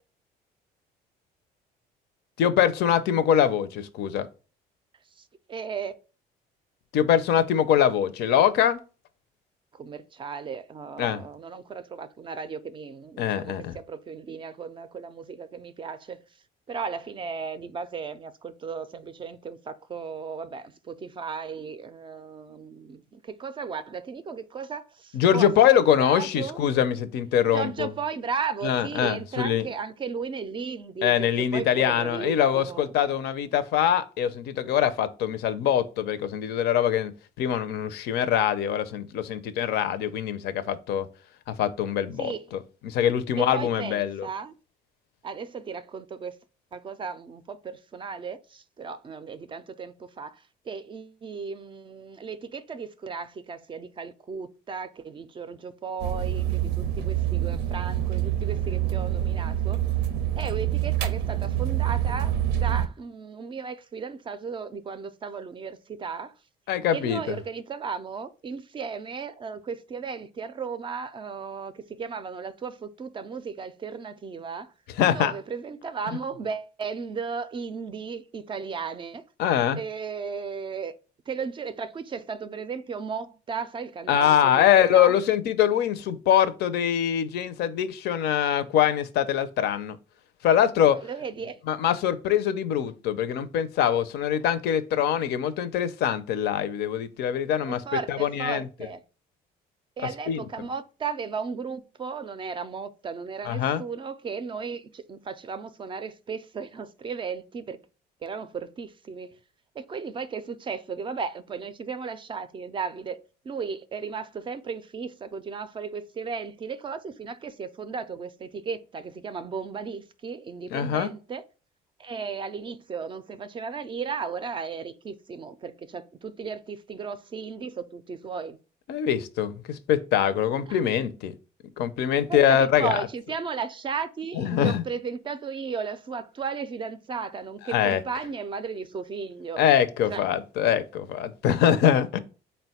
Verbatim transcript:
Ti ho perso un attimo con la voce, scusa. E Ti ho perso un attimo con la voce. Loca? commerciale, uh, Eh, non ho ancora trovato una radio che mi, eh, diciamo, che eh. sia proprio in linea con, con la musica che mi piace. Però alla fine di base mi ascolto semplicemente un sacco, vabbè, Spotify. Ehm, che cosa guarda? Ti dico che cosa ho Giorgio Poi lo conosci? ascoltato. Scusami se ti Giorgio interrompo. Poi, bravo, sì, Eh, eh, entra anche, sugli- anche lui nell'indie. eh, Giorgio nell'indie Poi italiano. Io l'avevo poverino. ascoltato una vita fa e ho sentito che ora ha fatto mi sa il botto perché ho sentito delle robe che prima non non usciva in radio, ora ho sent- l'ho sentito in radio, quindi mi sa che ha fatto, ha fatto un bel Sì, botto. Mi sa che l'ultimo e poi album è bello. pensa, adesso ti racconto questa cosa un po' personale, però vabbè, di tanto tempo fa, che i- i, mm, l'etichetta discografica sia di Calcutta che di Giorgio Poi, che di tutti questi due Franco, di tutti questi che ti ho nominato, è un'etichetta che è stata fondata da mm, un mio ex fidanzato di quando stavo all'università Hai e noi capito? organizzavamo insieme eh, questi eventi a Roma eh, che si chiamavano La tua fottuta musica alternativa, dove presentavamo band indie italiane. Ah? E te lo giuro, tra cui c'è stato per esempio Motta, sai il cantante Ah, eh, l'ho, l'ho Motta? sentito lui in supporto dei Jane's Addiction eh, qua in estate l'altro anno. Fra l'altro, Lo vedi? mi ha sorpreso di brutto perché non pensavo, sonorità anche elettroniche, molto interessante il live, devo dirti la verità, non mi È forte, aspettavo è niente. forte. E Ha all'epoca spinto. Motta aveva un gruppo, non era Motta, non era Ah, nessuno, che noi ci- facevamo suonare spesso ai nostri eventi perché erano fortissimi. E quindi poi che è successo? Che vabbè, poi noi ci siamo lasciati e Davide, lui è rimasto sempre in fissa, continuava a fare questi eventi, le cose, fino a che si è fondato questa etichetta che si chiama Bomba Dischi, ah, ah. indipendente, e all'inizio non si faceva una lira, ora è ricchissimo perché c'ha tutti gli artisti grossi indie, sono tutti suoi. Hai visto? Che spettacolo, complimenti. Complimenti Pensa al che poi ci ragazzo. siamo lasciati, gli ho presentato io la sua attuale fidanzata, nonché Ecco, compagna e madre di suo figlio. ecco Cioè, fatto, ecco fatto.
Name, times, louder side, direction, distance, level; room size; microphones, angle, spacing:
voice 1, 2.4-4.3 6.9-8.8 11.0-11.2 13.2-13.8 25.1-27.9 28.6-29.7 31.0-37.1 37.4-41.1 41.5-44.3 66.7-67.4 75.0-75.3 79.4-79.8 84.1-90.0 90.4-91.0 91.7-97.8 98.1-98.7 100.3-100.4 103.4-103.8 120.7-121.1 128.9-131.3 131.8-133.1 134.3-134.8 137.7-138.0 139.6-142.2, left 9 dB, 75° left, 0.5 m, -23 dB
voice 2, 5.2-5.9 9.7-16.2 16.7-26.6 27.5-32.9 42.2-42.4 43.4-44.5 45.2-46.4 46.7-59.8 60.4-66.3 66.9-74.7 75.1-79.2 79.8-80.9 81.3-85.1 91.0-91.6 97.7-99.0 100.0-107.8 108.2-109.3 109.8-113.2 113.4-121.4 122.0-128.6 130.7-130.8 132.3-139.6 140.1-140.2, right 5 dB, 30° right, 0.4 m, -35 dB
sound 1, 56.0-62.9, right 11 dB, 90° right, 0.5 m, -26 dB
4.1 x 2.2 x 4.1 m
cardioid pair, 110°, 17 cm